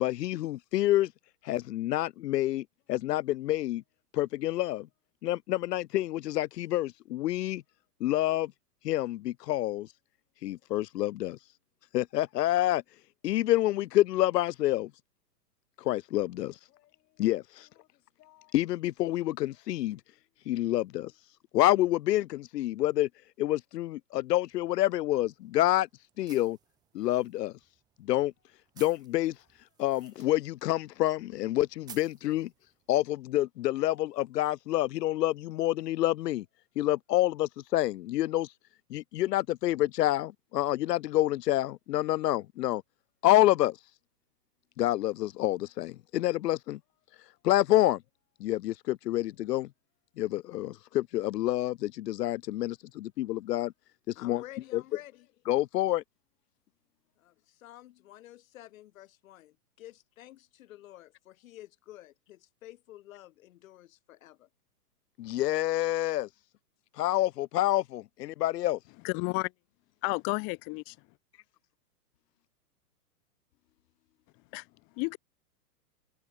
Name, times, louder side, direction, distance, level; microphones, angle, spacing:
voice 1, 0.0-1.1 1.4-3.8 4.1-4.9 5.2-7.6 8.0-8.5 8.8-9.9 10.4-11.4 11.9-12.8 13.2-14.9 15.8-16.6 17.2-17.7 18.3-20.0 20.5-21.1 21.5-23.1 23.4-25.9 26.2-26.6 26.9-27.6 28.0-28.3 28.8-29.4 29.8-32.5 32.9-36.5 36.8-38.5 38.9-42.8 43.2-43.8 44.8-46.8 47.4-48.0 48.4-49.7 50.2-53.7 54.1-54.4 54.7-54.8 55.5-56.0 65.2-66.3 67.0-68.8, left 15 dB, 85° left, 0.5 m, -28 dB
sound 1, 24.5-33.0, right 10 dB, 10° right, 0.6 m, -57 dB
voice 2, 54.2-55.3 57.2-64.5, left 14 dB, 55° left, 2.3 m, -50 dB
voice 3, 69.0-69.5 70.0-71.0 74.5-74.7 75.0-75.2, left 33 dB, 25° left, 0.9 m, -31 dB
hypercardioid pair, 140°, 47 cm